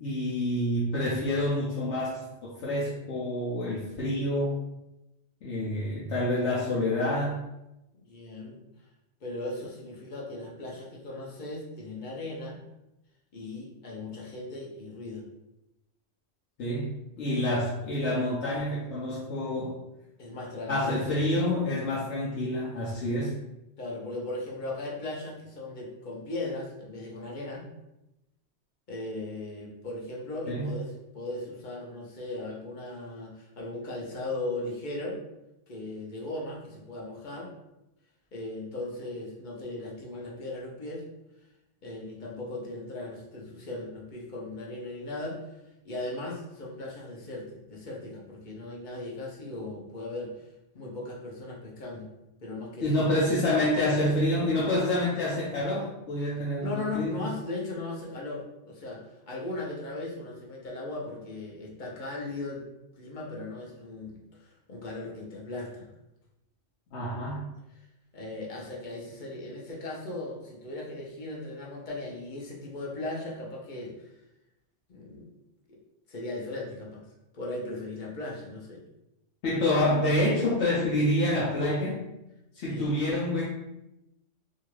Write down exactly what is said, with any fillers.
y prefiero mucho más lo fresco, el frío, eh, tal vez la soledad. Bien, pero eso significa que las playas que conoces tienen arena y hay mucha gente y ruido. ¿Sí? Y las, y la montaña que conozco Es más hace tranquilo. frío, es más tranquila, así es. Claro, porque por ejemplo acá hay playas que son de, con piedras en vez de con arena. Eh, por ejemplo, y ¿Sí? podés, podés usar, no sé, alguna, algún calzado ligero que, de goma que se pueda mojar. Eh, entonces no te lastiman las piedras los pies, eh, ni tampoco te entran, te ensucian los pies con arena ni nada. Y además son playas desérti- desérticas, porque no hay nadie casi o puede haber muy pocas personas pescando, pero más que Y no eso. precisamente hace frío, y no precisamente hace calor, pudiera tener No, no, un no, no clima. hace, de hecho no hace calor. O sea, alguna que otra vez uno se mete al agua porque está cálido el clima, pero no es un, un calor que te aplasta. Ajá. Eh, o sea que ahí sí sería- en ese caso, si tuvieras que elegir entre una montaña y ese tipo de playas, capaz que mm, sería diferente, capaz. Por ahí preferís la playa, no sé. Y proba- de hecho, preferiría la playa si tuviera un buen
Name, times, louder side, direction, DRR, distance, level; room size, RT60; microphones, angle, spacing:
voice 1, 0.0-4.6 5.4-7.4 16.6-19.8 20.7-23.4 30.5-30.7 52.8-57.3 66.9-67.5 79.4-82.0 82.6-83.5, left 1 dB, 75° left, -7 dB, 0.9 m, -27 dB
voice 2, 8.0-8.6 9.2-12.6 13.3-15.2 20.2-21.0 23.8-27.7 28.9-35.2 35.7-37.5 38.3-41.1 41.8-50.5 50.7-52.1 52.4-53.1 56.6-62.6 63.0-65.9 68.1-74.1 74.9-75.3 76.1-77.0 77.3-78.8 82.7-82.9, left 2 dB, 50° left, -3 dB, 0.7 m, -38 dB
2.6 x 2.4 x 3.1 m, 0.92 s
omnidirectional pair, 1.2 m